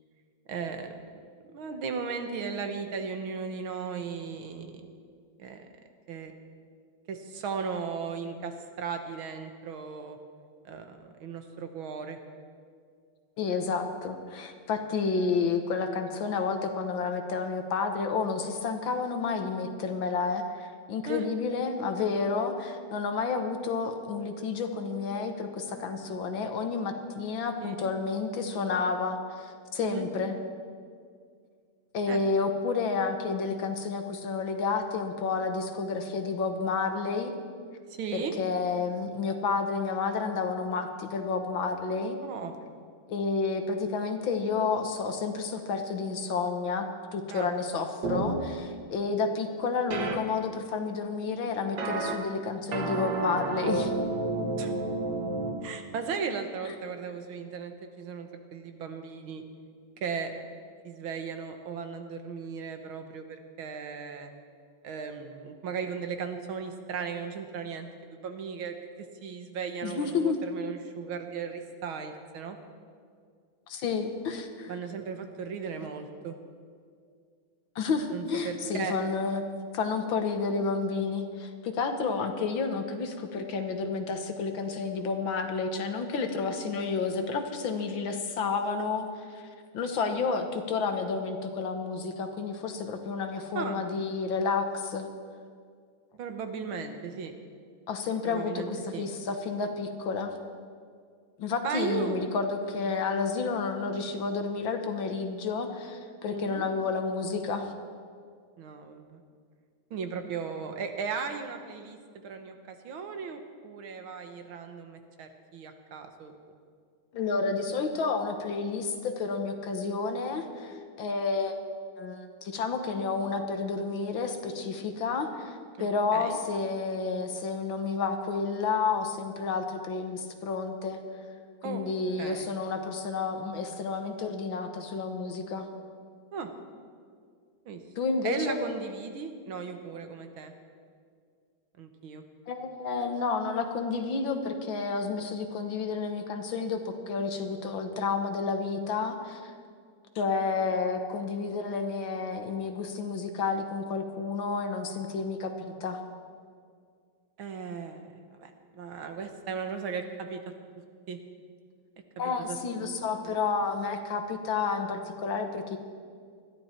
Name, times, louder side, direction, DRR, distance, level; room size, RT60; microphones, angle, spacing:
voice 1, 0.5-1.0 1.5-4.9 5.4-5.7 6.1-6.3 7.1-10.2 10.7-12.2 21.1-21.2 27.6-27.9 29.8-30.1 32.1-32.2 37.9-38.4 42.2-42.5 47.3-47.5 54.6-54.7 55.6-59.4 60.0-60.3 60.8-64.3 64.8-72.6 74.7-76.4 78.1-79.0 93.5-93.8 96.1-97.3 98.2-99.1 101.6-102.2 102.6-103.0 106.3-106.7 108.6-109.2 109.9-112.0 112.2-116.3 125.8-126.4 131.6-131.8 132.2-132.5 136.3-136.5 137.7-137.8 138.2-140.5 141.8-142.2 157.4-160.4 161.1-161.2 162.2-162.9 163.2-163.3, right 5 dB, 75° right, 6 dB, 2.0 m, -36 dB
voice 2, 13.4-30.4 31.9-37.3 38.1-42.2 43.1-53.9 56.7-56.8 69.8-70.4 73.7-74.7 77.8-79.4 79.7-89.4 89.7-95.1 97.9-100.3 101.4-107.7 117.1-121.7 122.0-131.0 131.6-135.7 138.0-138.6 142.5-149.5 150.2-156.0 162.2-165.8, left 4 dB, 70° left, 6 dB, 1.9 m, -30 dB
sound 1, 48.0-48.4 49.9-50.1 51.8-52.1 52.7-55.5, right 3 dB, 60° right, 1.9 m, -30 dB
20.5 x 13.5 x 4.4 m, 2.1 s
omnidirectional pair, 2.3 m